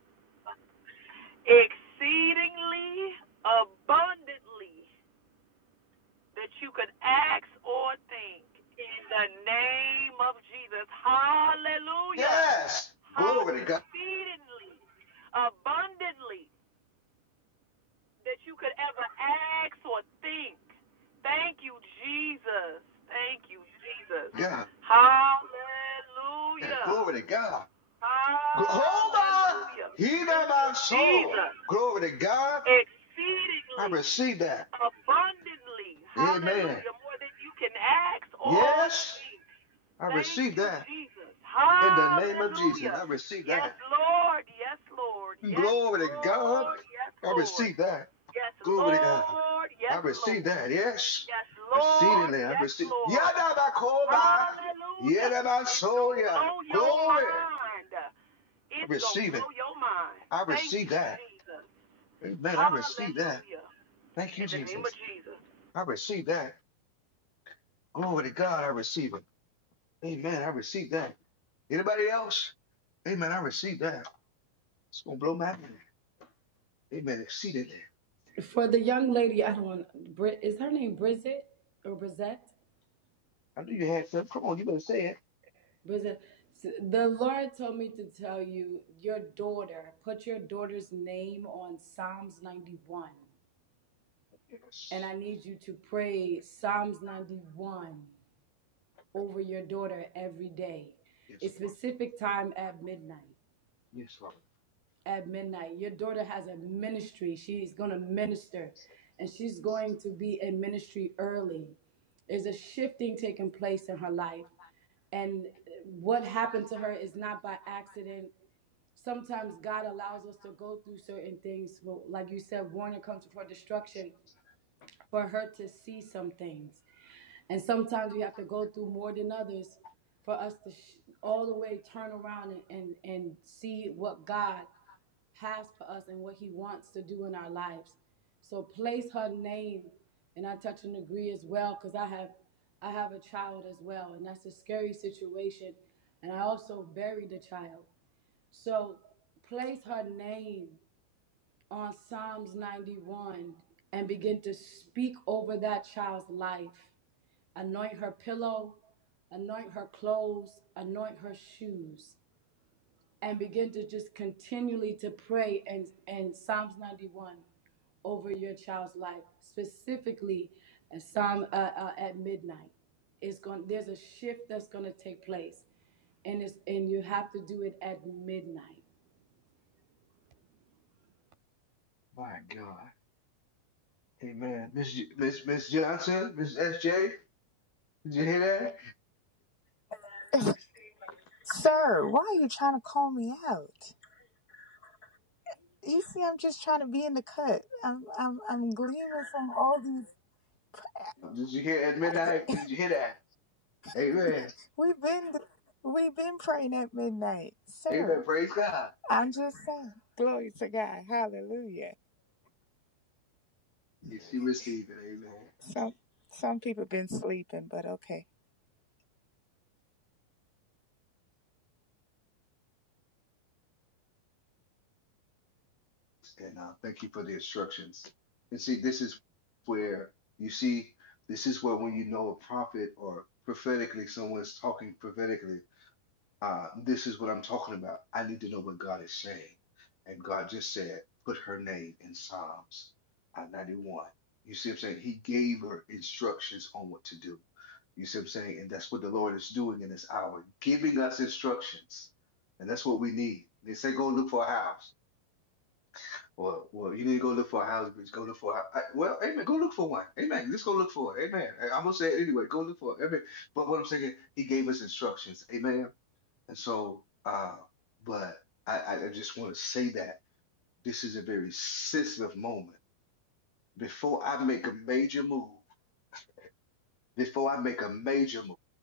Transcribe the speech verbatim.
exceedingly abundantly that you could ask or think in the name of Jesus. Hallelujah. Yes. Glory to God. Exceedingly abundantly that you could ever ask or think. Thank you, Jesus. Thank you, Jesus. Yeah. Hallelujah. Yeah, glory to God. Hallelujah. He my soul. Glory to God. Exceedingly. I receive that. Abundantly. Hallelujah. Amen. More than you can ask or yes. think. I Thank receive you, that. Jesus. In the name of Jesus. I receive that. Yes, Lord. Yes, Lord. Yes, glory to God. Yes, Lord. I receive that. Yes, glory Lord. To God. Yes, I receive Lord. That. Yes. Yes, Lord. Exceedingly. Yes, I receive. Hallelujah. Glory. I receive it. I receive that. Amen. I receive that. Thank you, Jesus. I receive that. Glory to God. I receive it. Amen. I receive that. Anybody else? Amen. I receive that. It's going to blow my mind. Amen. Exceedingly. For the young lady, I don't want, Brit, is her name Bridget or Brizette? I knew you had some. Come on, you better say it. Brizette. The Lord told me to tell you, your daughter, put your daughter's name on Psalms ninety-one. Yes. And I need you to pray Psalms ninety-one over your daughter every day. Yes, a specific time at midnight. Yes, Lord. At midnight. Your daughter has a ministry. She's going to minister, and she's going to be in ministry early. There's a shifting taking place in her life. And what happened to her is not by accident. Sometimes God allows us to go through certain things. Well, like you said, warning comes before destruction, for her to see some things. And sometimes we have to go through more than others for us to sh all the way turn around and, and, and see what God has for us and what he wants to do in our lives. So place her name, and I touch and agree as well, because I have I have a child as well, and that's a scary situation. And I also buried a child. So place her name on Psalms ninety-one and begin to speak over that child's life. Anoint her pillow, anoint her clothes, anoint her shoes, and begin to just continually to pray and, and Psalms ninety-one over your child's life, specifically at Psalm uh, uh, at midnight. It's going. There's a shift that's going to take place, and it's and you have to do it at midnight. My God. Amen. Miss Miss Miss Johnson, Miss S J, did you hear that? Sir, why are you trying to call me out? You see, I'm just trying to be in the cut. I'm I'm I'm gleaming from all these. Did you hear at midnight? Did you hear that? Amen. We've been we've been praying at midnight. Sir. Amen. Praise God. I'm just saying. Glory to God. Hallelujah. Yes, you receive it. Amen. Some some people been sleeping, but okay. And uh, thank you for the instructions. And see, this is where you see, this is where when you know a prophet or prophetically, someone's talking prophetically, uh, this is what I'm talking about. I need to know what God is saying. And God just said, put her name in Psalms ninety-one. You see what I'm saying? He gave her instructions on what to do. You see what I'm saying? And that's what the Lord is doing in this hour, giving us instructions. And that's what we need. They say, go look for a house. Well, well, you need to go look for a house, bitch. Go look for a house. I, well, amen. Go look for one. Amen. Let's go look for it. Amen. I'm going to say it anyway. Go look for it. Amen. But what I'm saying, he gave us instructions. Amen. And so, uh, but I, I just want to say that this is a very sensitive moment. Before I make a major move, before I make a major move,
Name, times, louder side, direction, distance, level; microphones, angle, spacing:
voice 1, 0.9-4.8 6.4-8.4 8.8-12.5 13.1-13.4 13.9-14.8 15.3-16.4 18.3-20.5 21.2-22.8 23.1-24.3 24.8-27.1 28.0-29.9 30.3-31.5 32.7-32.8 33.1-34.0 34.8-38.9 39.2-39.3 40.1-40.4 40.9-43.0 43.5-45.7 46.0-47.7 48.4-50.5 51.3-53.3 54.1-55.3 55.7-58.1 58.7-60.2 60.5-60.7 61.5-61.6 62.5-63.6 64.5-65.4, right 5 dB, 55° right, 5.7 m, -29 dB
voice 2, 12.2-12.9 13.2-13.8 24.3-24.7 26.6-27.7 28.5-32.8 33.8-34.7 36.2-36.9 38.5-39.2 40.0-40.9 41.8-43.8 45.4-46.8 47.2-48.1 48.6-49.3 49.9-51.3 51.7-54.6 55.0-57.5 58.8-59.5 60.3-61.2 62.2-63.4 64.2-64.9 65.8-66.5 67.5-67.6 67.9-69.2 70.0-71.1 71.7-72.5 73.1-74.1 74.9-75.8 76.9-77.9 83.6-85.2 94.7-95.1 101.3-101.5 103.9-104.3 109.7-109.8 182.2-182.9 184.2-187.2 188.1-188.9 201.2-203.2 203.9-204.5 207.9-208.9 214.1-215.4 226.4-228.1 228.5-229.2 229.7-230.1 230.4-230.9 231.3-235.6 236.4-239.5 240.1-242.9 243.3-244.1 244.5-252.1 252.6-254.9 255.9-265.9 266.5-267.7 268.1-268.4 268.7-270.2 270.9-272.7 273.8-275.6 276.1-276.5 277.2-278.6, left 4 dB, 80° left, 8.9 m, -31 dB
voice 3, 78.3-81.5 81.8-82.5 85.8-93.2 94.9-98.2 99.1-101.0 101.2-103.3 105.1-111.7 112.3-114.5 115.1-118.3 119.0-124.2 124.9-129.8 130.3-131.0 131.2-134.8 135.4-137.9 138.4-139.9 140.4-142.4 142.8-145.8 146.2-147.8 148.5-149.1 149.5-150.8 151.7-153.6 153.9-156.9 157.6-158.8 159.3-162.1 163.2-167.4 168.0-172.7 173.2-175.6 176.2-178.8, right 8 dB, 85° right, 5.1 m, -35 dB
voice 4, 189.9-191.1 191.5-193.9 194.5-194.9 195.5-195.6 195.8-200.1 200.7-201.1 202.0-202.1 202.5-202.6 203.8-203.9 204.8-205.5 205.8-207.5 207.8-208.2 209.0-211.9 214.0-214.1 215.6-215.9 216.3-218.2, left 2 dB, 25° left, 8.0 m, -31 dB
omnidirectional pair, 4.3 m